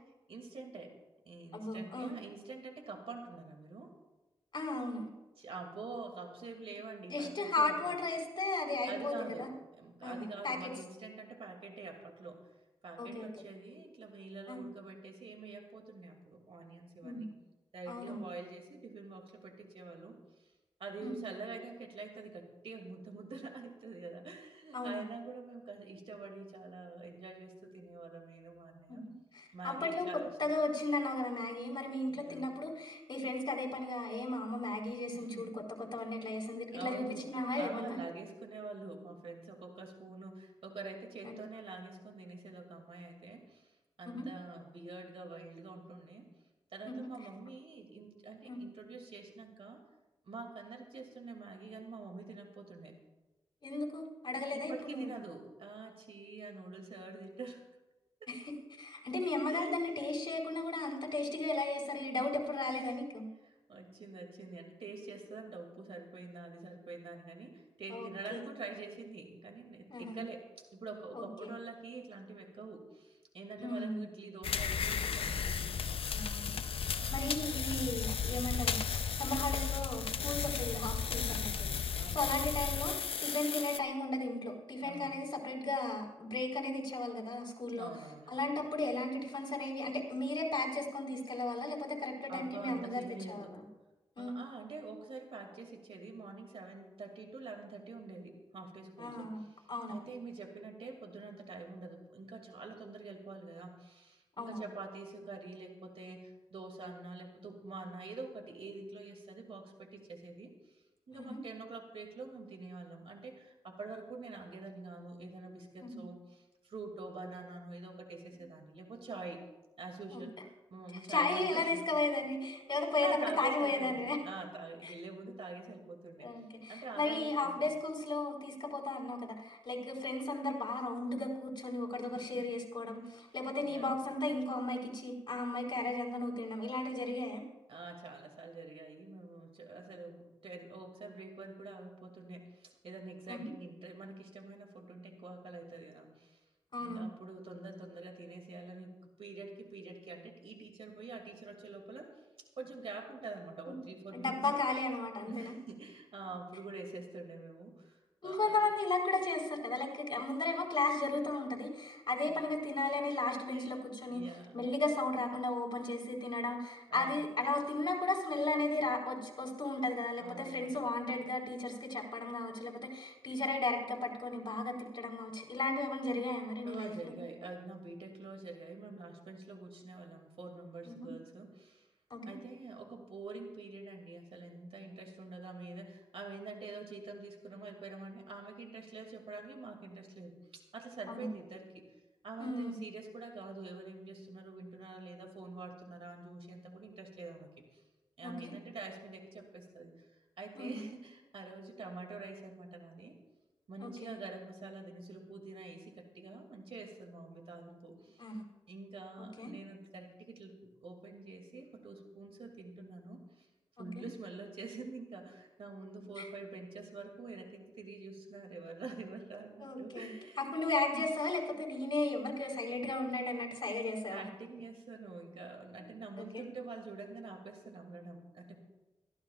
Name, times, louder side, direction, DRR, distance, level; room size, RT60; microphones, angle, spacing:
voice 1, 0.3-0.9 1.2-3.9 5.4-8.0 8.8-12.4 12.8-17.3 17.7-20.5 20.8-29.1 29.5-30.3 32.1-32.5 35.1-35.5 36.7-37.3 37.6-43.7 44.0-46.3 46.7-49.8 50.2-52.9 54.5-57.6 58.2-58.3 59.5-59.8 60.8-60.9 62.7-62.9 63.4-76.0 76.8-77.2 82.0-82.5 84.8-85.2 87.7-88.5 92.3-93.6 94.2-119.4 119.8-121.9 122.7-127.7 132.0-132.5 133.0-133.3 133.6-134.0 137.7-146.4 146.8-152.1 152.6-154.6 155.3-158.6 162.3-162.4 163.5-163.8 164.1-164.6 166.9-167.2 170.2-170.8 176.6-181.9 182.2-191.8 192.2-197.8 198.2-200.1 200.4-203.1 203.7-208.2 208.7-213.5 213.8-220.5 220.9-221.1 223.7-223.8 224.1-228.6, right 3 dB, 85° right, 3 dB, 2.5 m, -47 dB
voice 2, 1.5-2.1 4.5-5.1 7.1-9.5 10.0-10.7 13.0-13.3 14.5-14.6 17.0-17.3 17.9-18.3 21.0-21.2 24.7-25.0 28.9-30.1 30.4-35.5 35.9-38.0 41.2-41.4 44.0-44.3 46.9-47.1 48.5-48.6 53.6-55.1 58.3-63.2 67.9-68.4 69.9-70.2 71.1-71.5 73.6-74.1 76.1-87.9 88.3-93.6 94.2-94.4 99.0-100.1 104.4-104.6 111.1-111.4 115.8-116.1 120.1-120.2 121.1-124.2 124.8-124.9 126.2-137.4 143.3-143.5 146.7-147.1 153.7-153.8 154.1-155.5 158.2-164.2 164.5-177.2 180.8-181.1 182.1-182.3 191.1-191.3 192.4-192.8 198.2-198.5 200.5-200.8 203.8-204.2 208.2-208.4 209.2-209.5 213.8-214.1 216.2-216.3 219.6-220.1 220.4-224.2 226.2-226.4, left 2 dB, 55° left, 0 dB, 4.1 m, -36 dB
sound 1, 74.4-83.8, left 6 dB, 80° left, 0.6 m, -35 dB
23.5 x 14.5 x 2.5 m, 1.1 s
wide cardioid pair, 85°, 9 cm